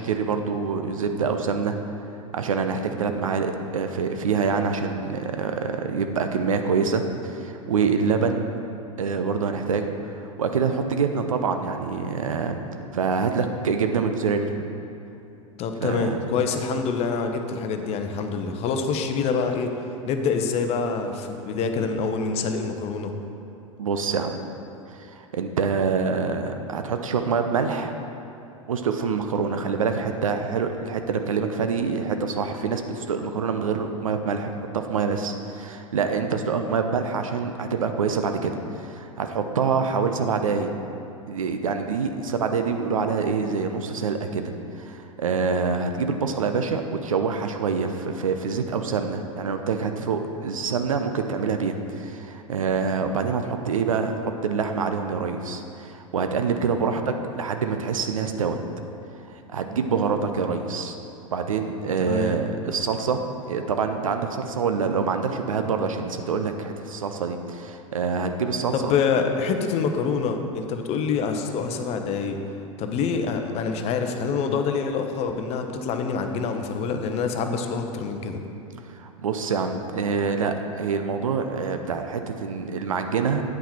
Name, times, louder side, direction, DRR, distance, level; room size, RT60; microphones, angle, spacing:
voice 1, 0.0-1.8 2.3-8.4 9.0-12.6 12.9-14.6 15.8-16.2 23.8-24.4 24.9-27.9 28.7-40.7 41.3-54.2 54.4-58.6 59.3-60.9 61.3-63.2 63.5-68.9 78.9-83.4, right 5 dB, 75° right, 6 dB, 0.5 m, -26 dB
voice 2, 15.6-19.7 20.1-23.1 29.6-29.7 62.0-62.4 68.7-72.4 72.8-78.4, left 5 dB, 35° left, 6 dB, 0.7 m, -26 dB
9.1 x 5.6 x 4.3 m, 2.8 s
figure-of-eight pair, 90°, 17 cm